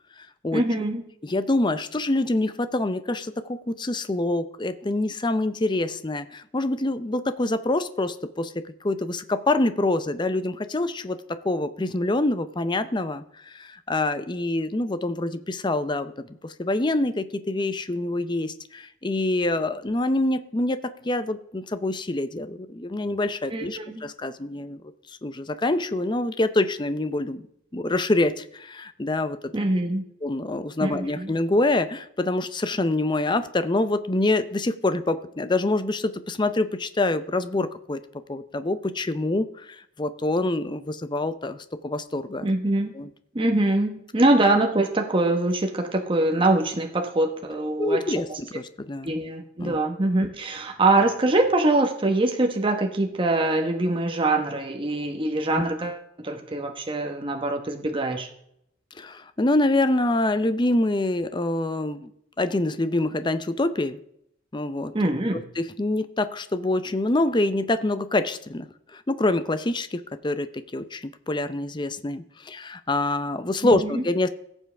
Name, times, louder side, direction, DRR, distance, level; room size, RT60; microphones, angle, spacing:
voice 1, 0.5-1.0 23.5-24.1 29.5-30.0 30.8-31.3 42.4-42.9 43.3-48.0 49.0-56.0 56.2-58.3 64.9-65.4 73.6-74.0, right 2 dB, 25° right, 3 dB, 1.1 m, -23 dB
voice 2, 1.2-16.1 16.4-24.8 25.1-27.4 27.7-29.5 30.2-38.0 38.3-42.5 42.9-43.1 47.8-49.1 49.6-49.8 59.0-62.1 62.4-64.0 64.5-64.9 65.6-68.7 68.9-74.3, left 2 dB, 25° left, 11 dB, 0.6 m, -26 dB
17.0 x 7.2 x 3.4 m, 0.73 s
head